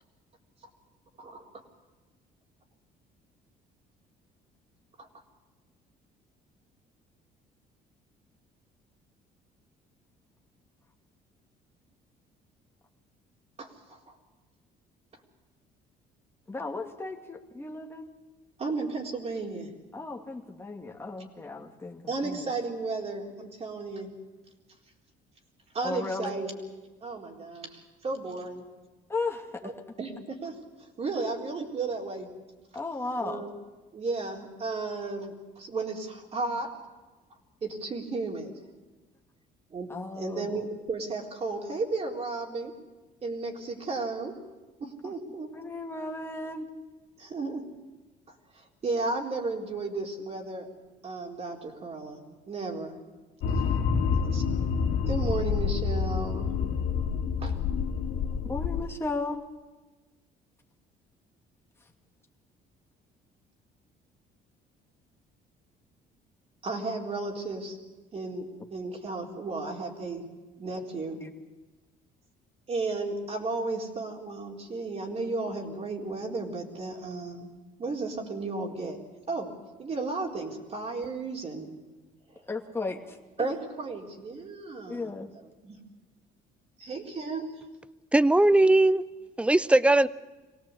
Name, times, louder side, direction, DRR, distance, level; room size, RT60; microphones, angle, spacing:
voice 1, 13.6-14.1 18.6-19.7 22.1-24.1 25.7-26.6 27.0-28.6 29.6-29.7 30.0-32.3 33.2-33.5 33.9-36.7 37.6-38.5 39.7-39.9 40.1-42.7 43.2-44.3 44.8-45.5 47.2-47.7 48.5-50.7 51.0-52.9 54.3-54.4 55.1-56.5 57.4-57.6 66.6-67.8 68.1-70.3 70.6-71.2 72.7-77.5 77.8-79.0 79.3-79.5 79.8-81.7 82.3-82.4 83.4-85.2 85.6-85.8 86.8-87.5, right 3 dB, 40° right, 0 dB, 4.2 m, -34 dB
voice 2, 16.5-18.1 19.9-22.5 25.8-26.4 29.1-29.6 31.1-31.3 32.7-33.4 39.9-40.6 44.8-45.1 45.5-46.7 58.4-59.4 71.2-71.3 82.4-83.2 83.5-83.6 84.9-85.3, left 3 dB, 15° left, 1 dB, 2.5 m, -35 dB
sound 1, 53.4-58.8, left 6 dB, 80° left, 2.3 m, -28 dB
voice 3, 88.1-89.0 89.4-90.1, right 2 dB, 5° right, 16 dB, 0.7 m, -19 dB
24.0 x 17.5 x 8.3 m, 1.2 s
cardioid pair, 110°, 17 cm